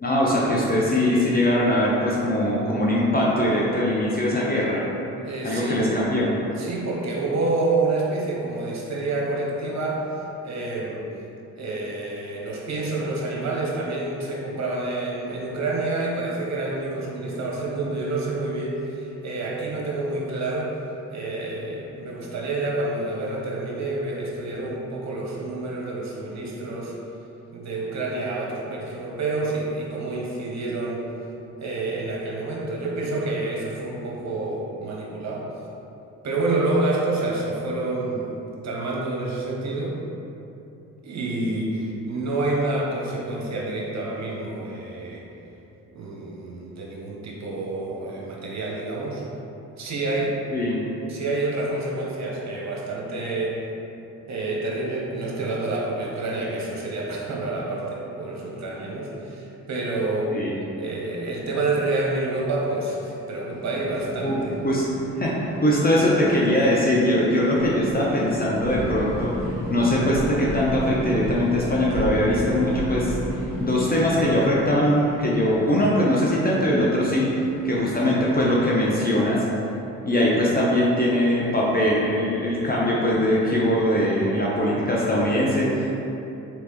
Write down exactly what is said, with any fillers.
Ah, o sea que ustedes sí, sí llegaron a ver pues como, como un impacto directo del inicio de esa guerra, Eh, algo que les sí, cambió. sí, porque hubo una especie como de histeria colectiva. em, eh, los piensos de los animales también se compraban en, en Ucrania y parece que eran únicos suministrados del mundo. Yo no sé muy bien, eh, aquí no tengo muy claro. Eh, me gustaría ya cuando la guerra termine ve- estudiar un poco los números de los suministros de Ucrania a otros países europeos y, y cómo incidieron eh, en aquel momento. Yo pienso que eso fue un poco manipulado. Pero bueno, luego las cosas se fueron calmando en ese sentido y no hay una consecuencia directa ahora mismo eh, mm, de ningún tipo eh, material, digamos. Sí hay, Sí. sí hay otras consecuencias eh, bastante eh, terribles. No estoy hablando de la propia Ucrania, que eso sería para hablar aparte, o los ucranianos, pero Sí. eh, el tema del rearme en Europa pues preocupa y Ju- bastante. jus- Justo eso te quería decir, yo, yo lo que yo estaba pensando de pronto, no sé pues de qué tanto afecte directamente a España, pero había visto mucho pues dos temas que yo afectaban, que yo, uno pues no sé si tanto y el otro sí, que justamente pues lo que mencionas, y ahí pues también tiene papel el, el cambio pues de que hubo de la política estadounidense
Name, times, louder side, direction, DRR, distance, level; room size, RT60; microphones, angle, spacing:
voice 1, 0.0-4.8 5.4-6.3 50.5-50.8 60.3-60.7 64.2-64.4 64.6-64.9 65.2-69.3 69.7-73.2 73.6-77.3 77.6-79.5 80.0-85.9, left 1 dB, 25° left, -5 dB, 0.6 m, -21 dB
voice 2, 5.2-6.0 6.6-10.0 10.4-11.0 11.5-20.8 21.1-26.9 27.5-31.1 31.6-35.5 36.2-38.3 38.6-40.0 41.0-45.2 45.9-49.2 49.8-50.4 51.1-53.6 54.3-60.3 60.8-64.5, right 2 dB, 45° right, -3 dB, 0.9 m, -28 dB
sound 1, 63.5-78.7, equal, 70° left, 1.4 m, -34 dB
3.2 x 3.0 x 3.0 m, 2.9 s
hypercardioid pair, 45°, 37 cm